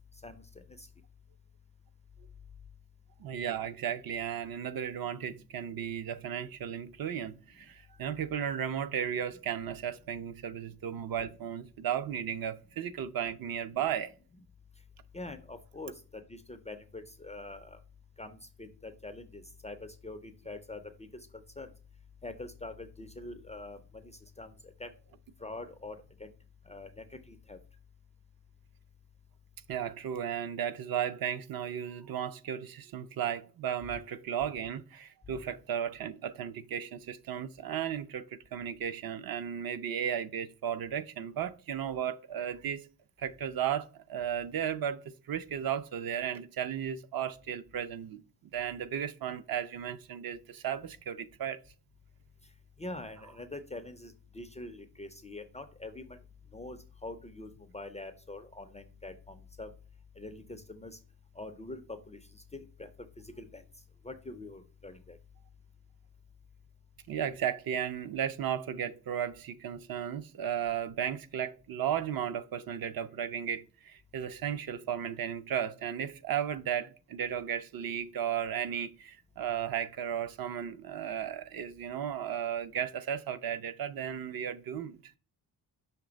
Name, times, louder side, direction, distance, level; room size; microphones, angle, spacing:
voice 1, 0.2-0.9 15.1-17.8 18.2-21.7 22.2-24.9 25.4-26.3 26.7-27.6 52.8-56.2 56.5-59.7 60.2-61.0 61.3-62.9 63.2-63.6 64.0-65.2, left 2 dB, 15° left, 0.3 m, -45 dB
voice 2, 3.2-14.1 29.7-42.9 43.2-48.2 48.5-51.6 67.1-85.0, right 9 dB, 55° right, 0.5 m, -35 dB
5.9 x 3.2 x 5.0 m
wide cardioid pair, 140°, 43 cm